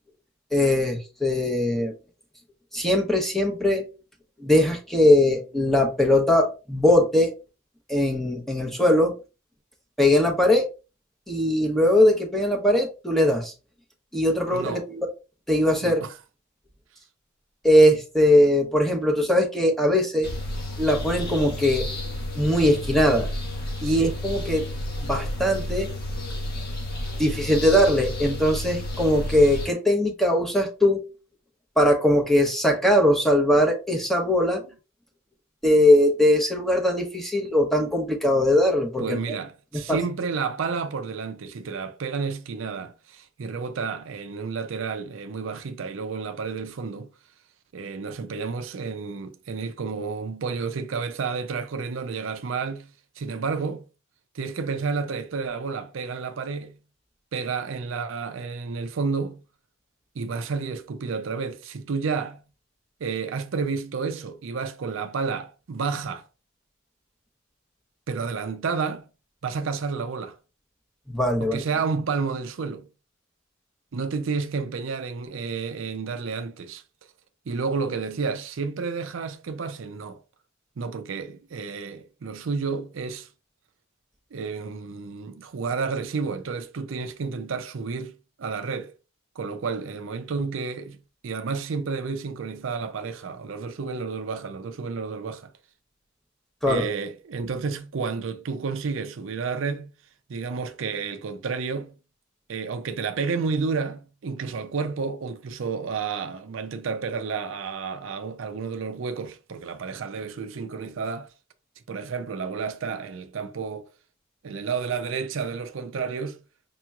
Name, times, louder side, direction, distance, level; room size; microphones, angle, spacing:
voice 1, 0.5-1.9 2.7-3.8 4.4-7.3 7.9-9.1 10.0-10.7 11.3-13.5 14.1-15.0 15.5-16.0 17.6-20.3 20.8-21.9 22.3-23.3 23.8-24.7 25.0-25.9 27.2-31.0 31.8-34.6 35.6-39.2 39.9-40.0 71.1-71.6 96.6-96.8, left 1 dB, ahead, 0.8 m, -20 dB
voice 2, 14.5-14.8 15.8-16.1 23.8-24.1 39.0-47.1 47.7-52.9 53.2-53.8 54.3-56.7 57.3-59.4 60.2-62.4 63.0-66.3 68.1-69.1 69.4-70.4 71.4-72.9 73.9-76.8 77.5-80.2 80.8-83.3 84.3-88.1 88.4-88.9 89.4-95.5 96.7-99.9 100.3-101.9 102.5-111.3 111.9-113.9 114.4-116.4, right 5 dB, 70° right, 0.5 m, -31 dB
sound 1, 20.2-29.7, left 1 dB, 50° left, 1.2 m, -31 dB
5.3 x 2.9 x 2.3 m
head